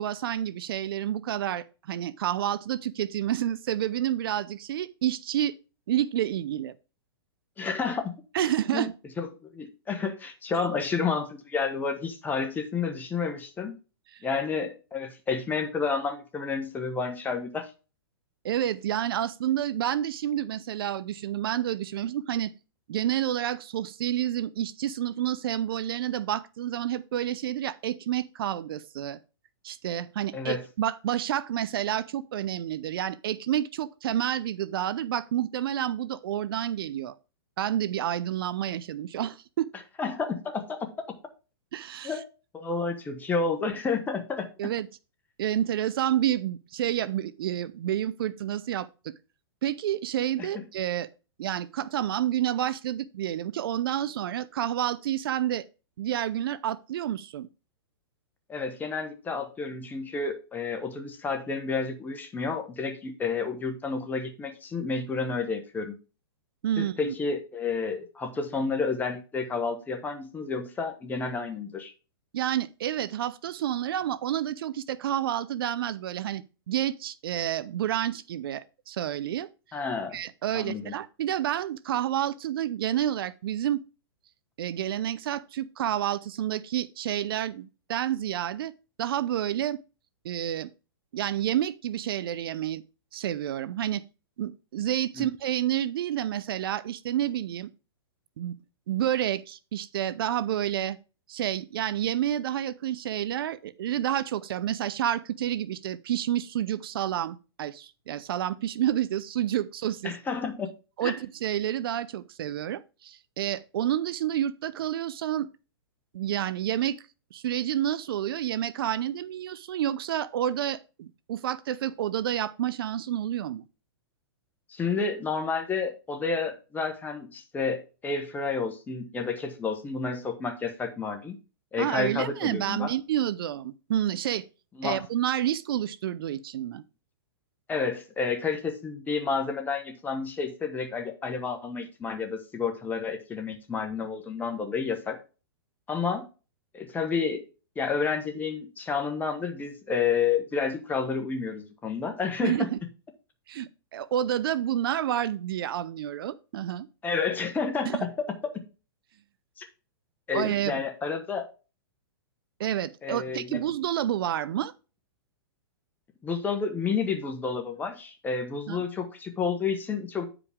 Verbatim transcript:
kruvasan gibi şeylerin bu kadar hani kahvaltıda tüketilmesinin sebebinin birazcık şeyi işçilikle ilgili. Çok, şu an aşırı mantıklı geldi bu arada. Hiç tarihçesini de düşünmemiştim. Yani evet, ekmeğe bu kadar anlam yüklemelerinin sebebi varmış harbiden. Evet, yani aslında ben de şimdi mesela düşündüm. Ben de öyle düşünmemiştim. Hani genel olarak sosyalizm, işçi sınıfının sembollerine de baktığın zaman hep böyle şeydir ya, ekmek kavgası. İşte hani evet. ek, başak mesela çok önemlidir. Yani ekmek çok temel bir gıdadır. Bak muhtemelen bu da oradan geliyor. Ben de bir aydınlanma yaşadım şu an. Vallahi çok iyi oldu. Evet, enteresan bir şey, beyin fırtınası yaptık. Peki şeyde e, yani tamam, güne başladık diyelim ki, ondan sonra kahvaltıyı sen de diğer günler atlıyor musun? Evet, genellikle atlıyorum çünkü e, otobüs saatlerim birazcık uyuşmuyor. Direkt e, yurttan okula gitmek için mecburen öyle yapıyorum. Hmm. Siz peki e, hafta sonları özellikle kahvaltı yapar mısınız yoksa genel aynı mıdır? Yani evet, hafta sonları, ama ona da çok işte kahvaltı denmez, böyle hani geç e, brunch gibi söyleyeyim. Ha, e, öyle anladım. Şeyler. Bir de ben kahvaltıda genel olarak bizim e, geleneksel Türk kahvaltısındaki şeylerden ziyade daha böyle e, yani yemek gibi şeyleri yemeyi seviyorum. Hani zeytin, Hı. peynir değil de mesela işte ne bileyim börek, işte daha böyle şey, yani yemeğe daha yakın şeyleri daha çok seviyorum. Mesela şarküteri gibi, işte pişmiş sucuk, salam. Ay, yani salam pişmiyor da işte sucuk, sosis. O tip şeyleri daha çok seviyorum. Ee, onun dışında yurtta kalıyorsan yani yemek süreci nasıl oluyor? Yemekhanede mi yiyorsun yoksa orada ufak tefek odada yapma şansın oluyor mu? Şimdi normalde odaya zaten işte airfryer olsun ya da kettle olsun, bunları sokmak yasak malum. E, ha, öyle mi? Ben, ben bilmiyordum. Hmm, şey, e, bunlar risk oluşturduğu için mi? Evet, e, kalitesiz bir malzemeden yapılan bir şeyse direkt ale- alev alma ihtimali ya da sigortalara etkileme ihtimalinde olduğundan dolayı yasak. Ama e, tabii ya öğrenciliğin şanındandır, biz e, birazcık kurallara uymuyoruz bu konuda. Odada bunlar var diye anlıyorum. Aha. Evet. evet ee, yani arada. Evet. E, Peki buzdolabı var mı? Buzdolabı, mini bir buzdolabı var. E, buzluğu ha. çok küçük olduğu için çok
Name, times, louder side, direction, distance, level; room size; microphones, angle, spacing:
voice 1, 0.0-5.5 5.9-6.7 8.3-8.9 14.1-14.2 18.4-22.5 22.9-29.2 29.6-37.1 37.6-39.7 41.7-42.2 44.6-44.9 45.4-49.1 49.6-51.1 51.4-55.7 56.0-57.5 66.6-67.1 72.3-79.5 80.1-83.8 84.6-88.7 89.0-89.8 90.2-90.7 91.1-92.8 93.1-94.0 94.4-97.7 98.4-98.6 98.9-101.0 101.3-110.1 111.0-115.5 116.1-117.0 117.3-123.6 131.8-134.5 134.8-136.8 152.4-152.8 153.5-156.9 157.8-158.0 160.3-160.8 162.6-164.7 168.7-168.8, right 11 dB, 65° right, 0.5 m, -29 dB
voice 2, 7.6-8.1 8.4-8.9 9.2-13.8 14.2-17.7 30.3-30.6 40.0-40.9 42.0-42.3 42.5-44.7 50.4-50.6 58.5-65.9 66.8-71.9 79.7-80.2 80.5-80.9 95.1-95.3 110.0-110.7 111.0-111.1 124.7-131.4 131.7-132.9 134.8-135.0 137.7-145.2 145.9-146.3 146.7-147.4 147.7-152.7 157.0-158.1 159.6-159.7 160.3-161.5 163.0-163.6 166.2-170.3, left 5 dB, 15° left, 1.2 m, -30 dB
9.7 x 5.0 x 3.5 m
hypercardioid pair, 135°, 13 cm